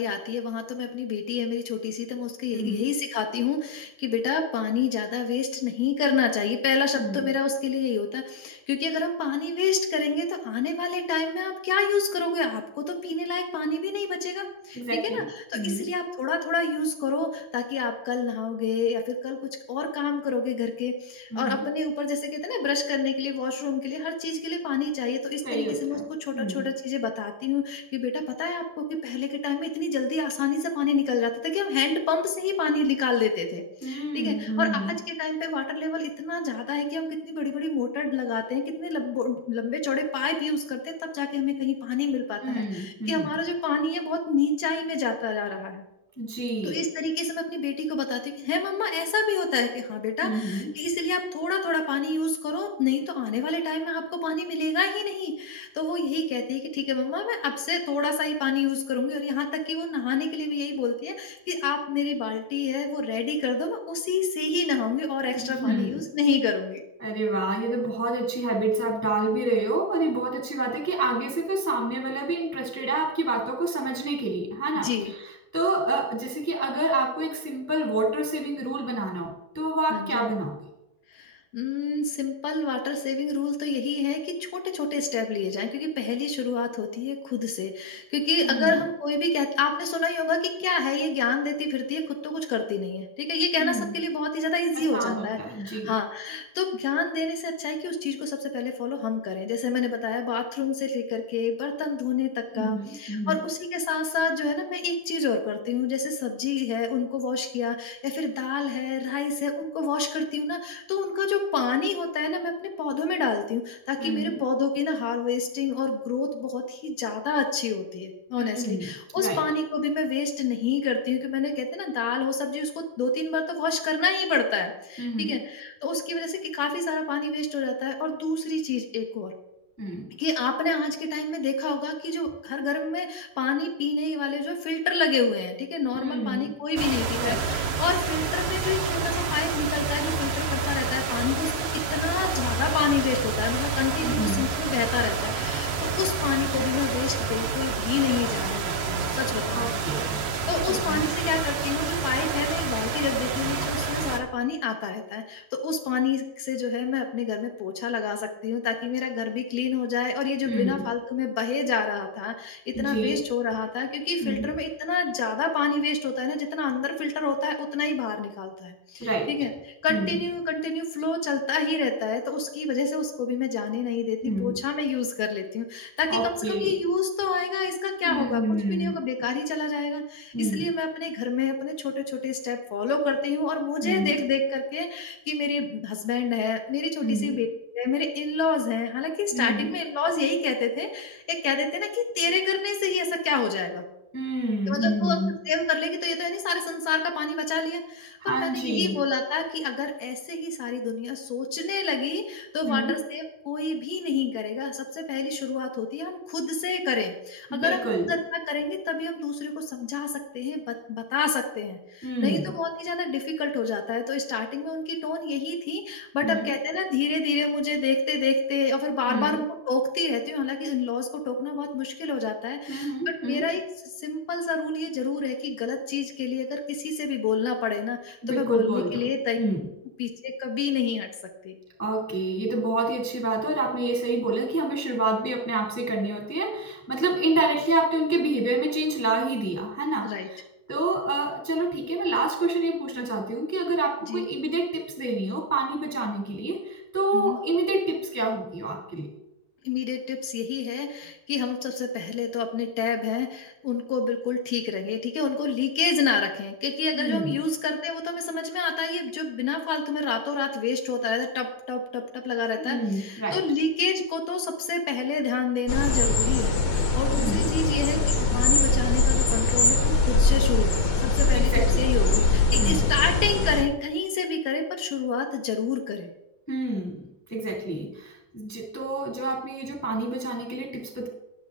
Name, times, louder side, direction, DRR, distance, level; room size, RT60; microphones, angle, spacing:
voice 1, 0.0-19.4 19.7-45.8 46.6-66.8 74.8-75.1 79.9-80.2 81.1-95.4 95.6-122.7 123.0-129.3 130.2-149.7 150.5-187.5 187.8-193.8 194.7-195.2 195.5-223.6 224.0-229.4 230.0-231.1 231.4-231.6 240.0-240.3 244.1-244.3 247.1-247.4 249.6-276.1, left 5 dB, 75° left, 3 dB, 2.7 m, -28 dB
voice 2, 2.5-2.9 6.9-7.3 14.7-15.3 15.5-15.9 21.3-21.6 25.4-26.0 26.3-26.6 33.8-35.0 42.4-43.3 46.2-46.8 50.2-50.7 65.3-66.1 67.0-80.5 88.4-88.8 93.6-93.9 94.9-95.9 102.5-103.4 114.0-114.4 118.4-119.4 125.0-125.4 129.8-130.1 135.9-136.5 137.1-137.6 144.0-144.4 149.5-150.2 150.6-151.1 160.4-160.8 162.7-163.2 164.2-164.5 169.0-169.3 169.9-170.2 174.2-174.6 176.1-176.7 178.0-179.4 180.3-180.7 183.8-184.2 187.0-187.4 189.3-189.7 194.1-195.3 198.2-199.0 202.6-202.9 207.5-208.1 212.0-212.5 216.2-216.5 219.1-219.4 222.7-223.4 228.2-229.1 229.4-229.7 231.8-240.4 240.7-249.1 256.9-257.4 262.6-263.4 267.1-267.5 271.3-271.9 272.5-272.9 276.5-281.1, right 2 dB, 10° left, 1 dB, 1.0 m, -28 dB
Franklin Square-Fountain, 136.8-154.2, right 5 dB, 65° right, 1.6 m, -29 dB
sound 1, 265.7-273.6, left 3 dB, 60° left, 2.1 m, -22 dB
20.0 x 7.0 x 3.5 m, 0.88 s
omnidirectional pair, 3.8 m